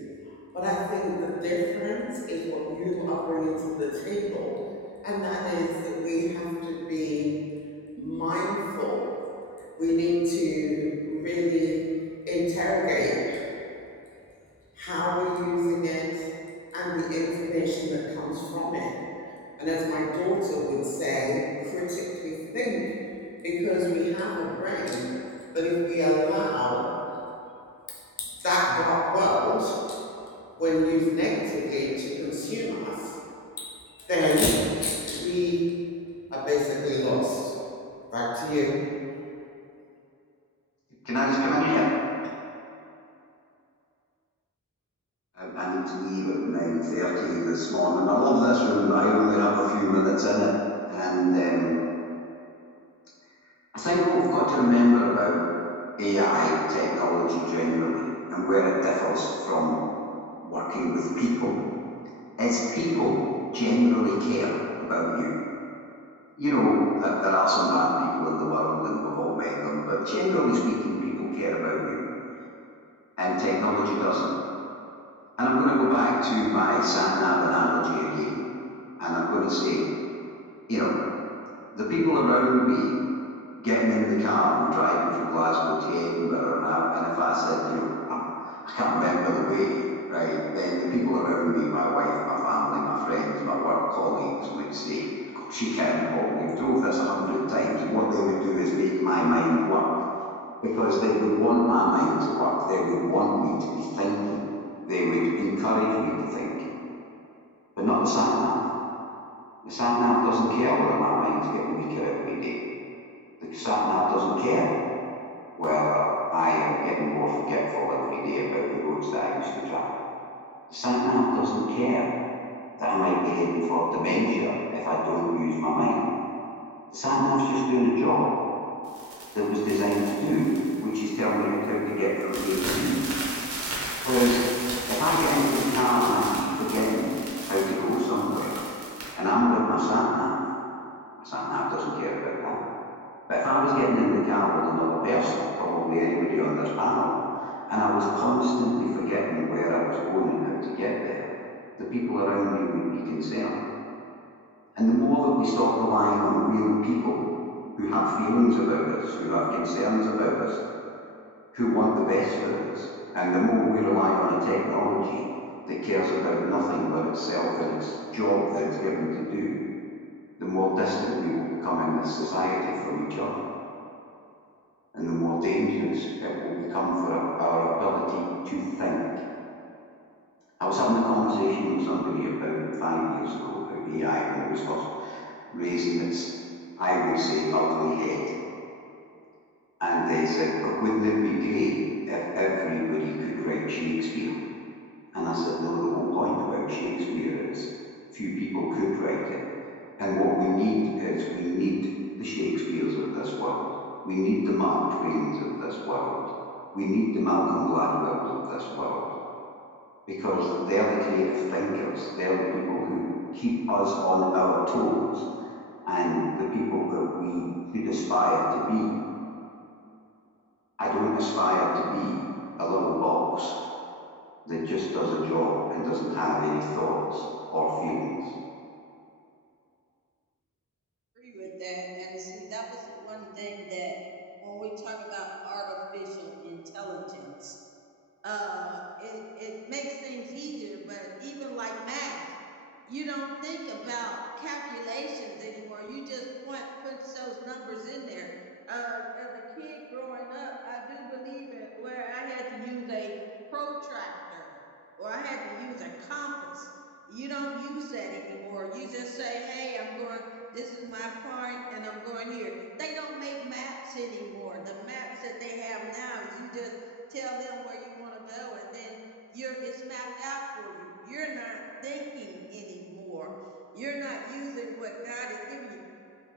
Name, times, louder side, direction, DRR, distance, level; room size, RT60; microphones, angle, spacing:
voice 1, 0.5-4.5 5.0-7.3 8.0-9.0 9.8-11.8 12.3-13.5 14.7-16.3 16.7-18.9 19.6-25.1 25.5-26.9 28.4-29.7 30.6-33.1 33.9-35.6 36.3-37.5 38.1-38.7, left 1 dB, 40° left, -6 dB, 0.7 m, -27 dB
voice 2, 41.1-41.9 45.3-50.5 50.9-51.8 53.7-55.4 56.0-59.8 60.4-61.6 62.4-63.2 63.5-64.5 64.8-65.3 66.4-72.0 73.2-74.3 75.4-78.4 79.0-79.8 80.7-80.9 81.7-82.9 83.6-95.0 95.3-99.8 100.6-104.4 104.8-106.7 107.8-108.6 109.6-112.6 113.5-114.7 115.6-119.9 120.7-122.1 122.8-126.0 126.9-128.3 129.3-133.0 134.0-134.4 134.9-137.1 137.5-138.6 139.2-140.3 141.2-142.6 143.3-147.1 147.4-151.3 151.9-153.6 154.8-157.2 157.8-160.6 161.5-162.9 163.1-165.2 165.6-169.6 170.4-173.4 174.9-179.0 180.6-185.2 185.5-186.3 186.8-188.2 189.8-191.8 192.1-194.3 195.1-197.7 198.1-199.4 200.0-201.9 202.2-203.6 204.0-206.2 206.7-209.0 210.2-213.0 213.3-215.2 215.8-217.4 217.7-218.9 220.8-222.2 222.6-223.5 224.5-227.2 227.5-228.1, left 1 dB, 75° left, -7 dB, 0.9 m, -25 dB
sound 1, 128.9-131.4 131.6-131.9 132.2-139.1, right 1 dB, 75° right, 0.7 m, -34 dB
voice 3, 231.2-233.9 234.4-237.6 238.2-242.4 242.8-248.3 248.7-253.1 253.5-254.6 255.0-256.7 257.1-260.2 260.5-266.7 267.1-269.0 269.3-273.3 273.7-275.8, right 3 dB, 45° right, 1 dB, 0.3 m, -37 dB
2.8 x 2.7 x 3.4 m, 2.7 s
head